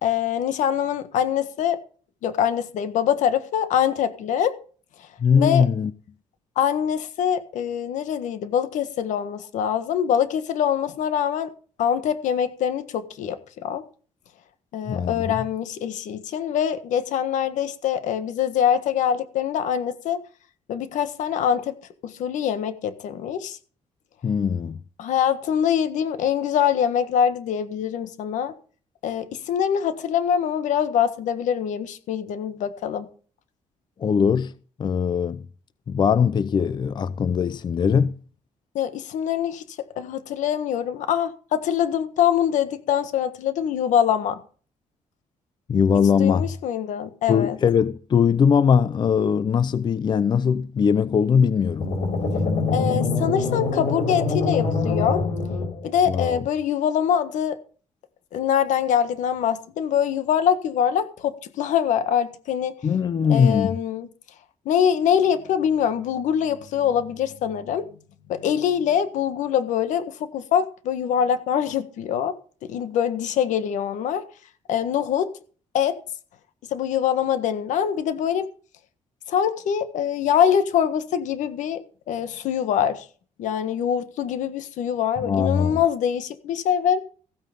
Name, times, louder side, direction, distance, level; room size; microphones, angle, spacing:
voice 1, 0.0-1.8 2.2-4.5 5.4-5.6 6.5-11.5 11.8-13.8 14.7-20.2 20.7-21.8 22.0-23.6 25.0-28.5 29.0-33.1 38.7-44.4 46.2-47.5 52.7-55.2 55.8-57.6 58.3-62.7 63.3-64.1 64.6-67.9 68.3-72.3 72.6-74.2 74.7-75.3 75.7-76.0 76.7-78.4 79.3-81.8 82.1-83.0 83.4-87.0, left 9 dB, 85° left, 1.5 m, -24 dB
voice 2, 5.2-5.9 14.9-15.3 24.2-24.8 34.0-34.5 34.8-35.4 35.9-38.1 45.7-46.5 47.3-51.9 56.1-56.4 62.8-63.8 85.2-85.8, left 6 dB, 35° left, 0.6 m, -21 dB
sound 1, 51.8-56.1, left 3 dB, 55° left, 4.8 m, -24 dB
15.5 x 9.1 x 5.3 m
cardioid pair, 130°, 12 cm